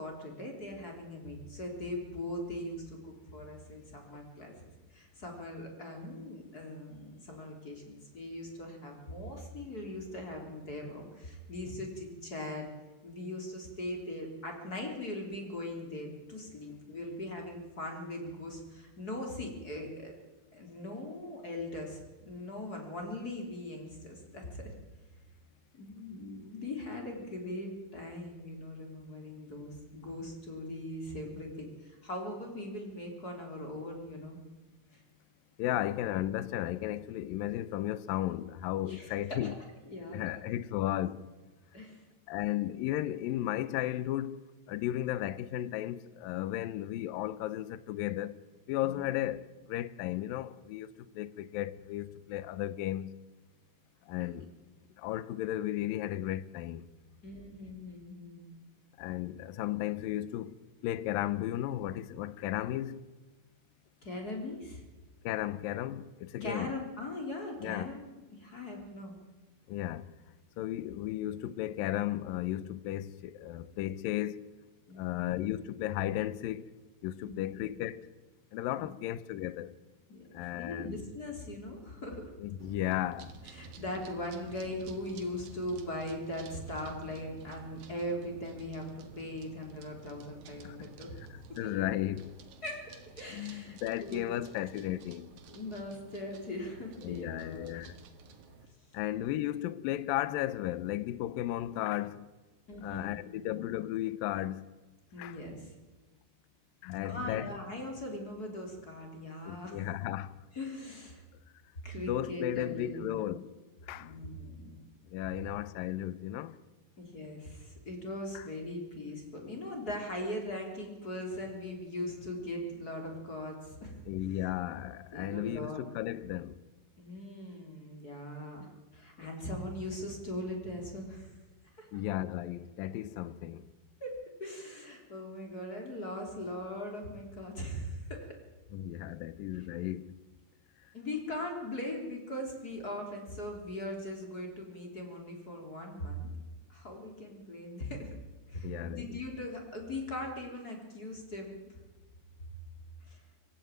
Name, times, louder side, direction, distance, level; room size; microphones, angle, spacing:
voice 1, 0.0-4.5 4.9-12.6 13.0-20.1 20.5-24.7 25.8-34.4 34.9-35.0 38.8-39.4 39.9-40.2 41.7-42.0 48.8-49.1 54.2-54.3 57.2-58.4 64.0-64.8 66.4-69.2 73.5-73.6 74.9-75.2 77.2-77.6 78.7-79.0 80.1-80.3 80.6-82.3 83.4-91.2 92.6-92.8 93.2-94.3 95.5-97.7 102.7-103.5 105.1-105.7 107.0-109.8 110.5-111.2 111.8-113.3 114.0-114.7 117.0-124.0 125.1-125.8 127.0-131.3 131.8-131.9 134.0-138.3 140.9-146.3 146.7-148.1 148.5-151.7 153.1-153.2, left 1 dB, 25° left, 3.8 m, -40 dB
voice 2, 35.6-39.6 40.1-41.2 42.3-48.4 48.7-53.2 54.1-54.5 55.0-56.9 59.0-60.6 60.8-63.0 65.2-66.8 67.6-67.9 69.7-70.1 70.6-74.5 75.0-76.7 77.0-78.1 78.5-79.7 80.3-81.1 82.4-83.4 90.6-90.9 91.3-92.3 92.9-93.0 93.3-95.3 97.0-98.0 98.9-102.3 102.8-104.7 105.2-105.4 106.8-107.6 109.5-110.4 112.0-113.5 113.9-114.1 115.1-116.6 118.3-118.5 124.1-126.6 131.9-133.7 138.7-140.2 148.5-149.2, left 13 dB, 75° left, 2.2 m, -35 dB
sound 1, 82.6-98.7, right 4 dB, 65° right, 3.3 m, -52 dB
25.5 x 15.0 x 9.3 m
omnidirectional pair, 4.9 m